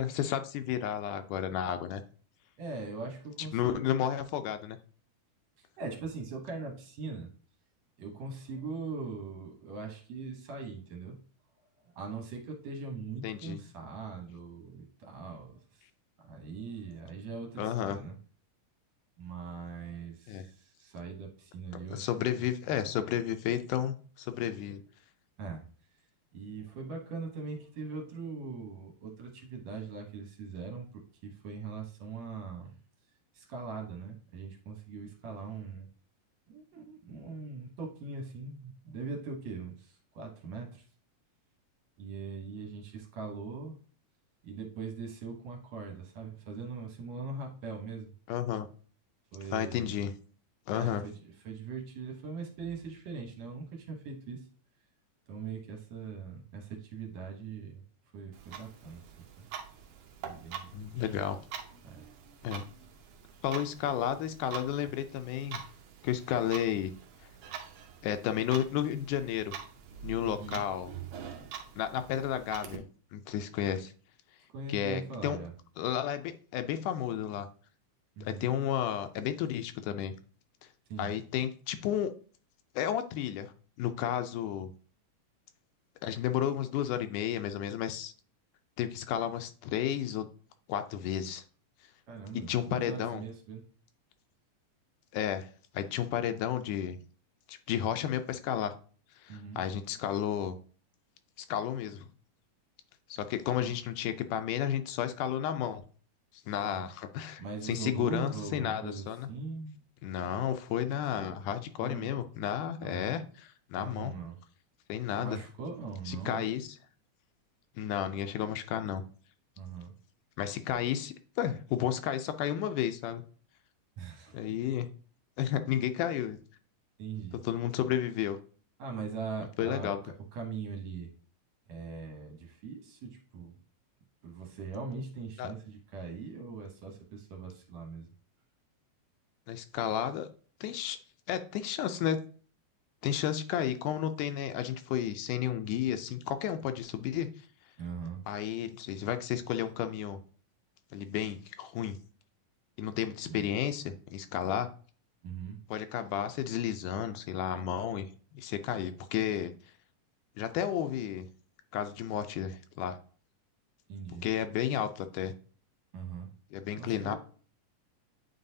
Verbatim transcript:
Você sabe se virar lá agora na água, né? É, eu acho que eu Tipo, não, consigo. não morre afogado, né? É, tipo assim, se eu cair na piscina, eu consigo, eu acho que sair, entendeu? A não ser que eu esteja muito Entendi. cansado e tal. Aí, aí já é outra história, Aham. né? Mas É. sair da piscina ali eu acho que eu Sobrevive. É, consigo. sobreviver, então sobrevive. É. E foi bacana também que teve outro, outra atividade lá que eles fizeram, porque foi em relação à escalada, né? A gente conseguiu escalar um, um, um toquinho assim, devia ter o quê? Uns quatro metros. E aí a gente escalou e depois desceu com a corda, sabe? Fazendo, simulando um rapel mesmo. Aham. Ah, Foi, entendi. é, foi, Aham. foi divertido, foi uma experiência diferente, né? Eu nunca tinha feito isso. Então meio que essa, essa atividade foi, foi bacana, assim, sabe? Foi bem, bem diferente. Legal. É. É. Falou em escalada, escalada eu lembrei também que eu escalei é, também no, no Rio de Janeiro, em um Uhum. local, na, na Pedra da Gávea, não sei se você conhece, que Conhe- Já ouvi é, que tem falar um, já. lá lá é bem, é bem famoso lá, aí tem Uhum. uma, é bem turístico também, aí Sim. tem tipo um, é uma trilha, no caso, a gente demorou umas duas horas e meia mais ou menos, mas teve que escalar umas três ou quatro vezes, e Caramba, tinha um bem massa paredão. mesmo, viu? É, aí tinha um paredão de, tipo, de rocha mesmo pra escalar. Aí a Uhum. gente escalou, escalou mesmo. Só que como a gente não tinha equipamento, a gente só escalou na mão. Na, Mas sem no segurança, rolo, sem alguma nada, coisa só na. assim? Não, foi na hardcore Foi? mesmo. Na, é, na Não, mão, não. sem nada. Machucou? Não, Se não, né? caísse, não, ninguém chegou a machucar, não. Aham. Mas se caísse, é, o bom se caísse só caiu uma vez, sabe? Aí ninguém caiu. Então Entendi. todo mundo sobreviveu. Ah, mas a, Foi a- o, legal. ca- o caminho ali é difícil? Tipo, você realmente tem chance de cair ou é só se a pessoa vacilar mesmo? Na escalada tem, ch- é, tem chance, né? Tem chance de cair. Como não tem, né? A gente foi sem nenhum guia, assim, qualquer um pode subir. Aham. Aí, você- vai que você escolher um caminho ali bem ruim e não tem muita experiência em escalar, Uhum. pode acabar se deslizando, sei lá, a mão e, e você cair. Porque já até houve caso de morte lá. Porque Entendi. é bem alto até. Aham. É bem Nossa, inclinado.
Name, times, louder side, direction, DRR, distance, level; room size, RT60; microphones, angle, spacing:
voice 1, 0.0-2.0 3.4-4.8 13.2-13.6 17.6-18.0 20.3-20.5 21.9-24.8 48.3-48.7 49.5-50.1 50.7-51.0 60.7-61.4 62.4-62.6 63.4-65.6 66.0-66.9 68.0-69.6 70.0-70.9 71.8-72.8 73.1-73.9 74.7-75.4 75.8-77.5 78.2-80.1 81.0-82.1 82.8-83.5 83.8-84.7 86.0-88.1 88.8-90.3 90.7-91.4 92.3-93.2 95.1-95.5 95.7-97.0 97.5-98.7 99.2-100.6 101.5-102.1 103.1-105.8 106.5-109.3 110.0-114.1 114.9-115.4 116.1-116.8 117.8-119.0 120.4-123.2 124.3-124.9 125.4-126.4 127.3-128.4 129.6-130.0 135.4-135.5 139.5-140.3 140.6-141.0 141.3-142.2 143.0-147.3 148.3-150.2 150.9-152.0 152.8-154.7 155.7-158.1 158.3-159.5 160.4-161.3 161.7-163.0 164.2-165.3 166.5-167.2, left 10 dB, 80° left, 9 dB, 2.0 m, -32 dB
voice 2, 2.6-4.0 5.6-7.3 8.0-11.2 12.0-15.8 16.2-18.2 19.2-22.5 25.4-25.6 26.3-30.9 31.2-32.8 33.3-35.9 36.5-40.8 42.0-43.8 44.4-48.1 49.3-49.9 50.7-51.2 51.4-54.5 55.3-57.8 58.1-59.0 59.4-59.5 60.3-61.1 61.8-62.0 70.2-70.6 74.5-75.5 78.2-78.6 80.9-81.1 92.1-93.6 99.3-99.6 103.6-103.7 106.6-106.8 107.4-109.8 111.2-111.4 111.8-112.2 112.8-113.2 113.7-114.4 115.2-116.5 119.6-120.0 124.0-124.4 127.0-127.4 128.8-131.1 131.7-133.6 134.2-138.1 147.8-148.3 153.2-153.5 155.2-155.6 163.9-164.3 165.9-166.3 166.7-167.2, right 4 dB, 65° right, 2 dB, 1.9 m, -41 dB
Clock, 58.3-72.8, right 8 dB, 85° right, 1.3 m, -46 dB
9.3 x 3.9 x 2.7 m, 0.41 s
omnidirectional pair, 3.7 m